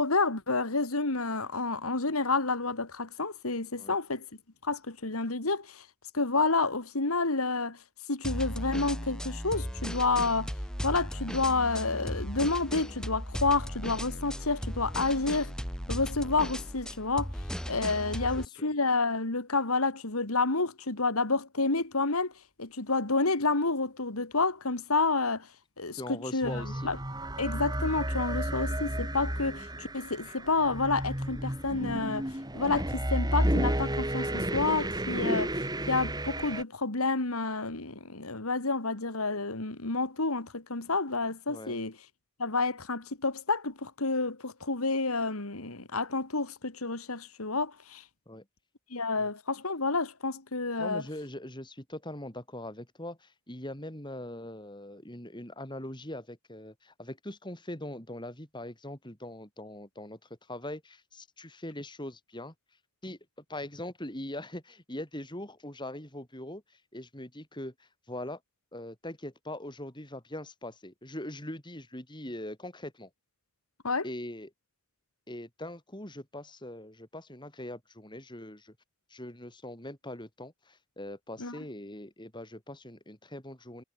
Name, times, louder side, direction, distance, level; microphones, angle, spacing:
voice 1, 0.0-4.2 4.6-5.9 6.1-7.8 8.1-10.5 10.8-15.5 15.9-17.3 17.7-22.3 22.6-25.5 25.8-27.0 27.4-32.3 32.5-35.5 35.9-41.9 42.4-48.0 48.9-51.0 73.8-74.0 81.4-81.5, left 3 dB, 85° left, 2.7 m, -29 dB
sound 1, 8.2-18.5, equal, 5° left, 2.6 m, -36 dB
voice 2, 26.0-26.9 41.5-41.8 48.3-48.4 49.2-49.3 50.8-60.2 60.5-62.5 63.0-63.2 63.5-66.6 66.9-68.4 68.7-73.1 74.0-74.5 75.3-78.7 79.1-83.8, left 1 dB, 20° left, 5.6 m, -41 dB
sound 2, 26.4-36.6, right 1 dB, 20° right, 6.0 m, -32 dB
head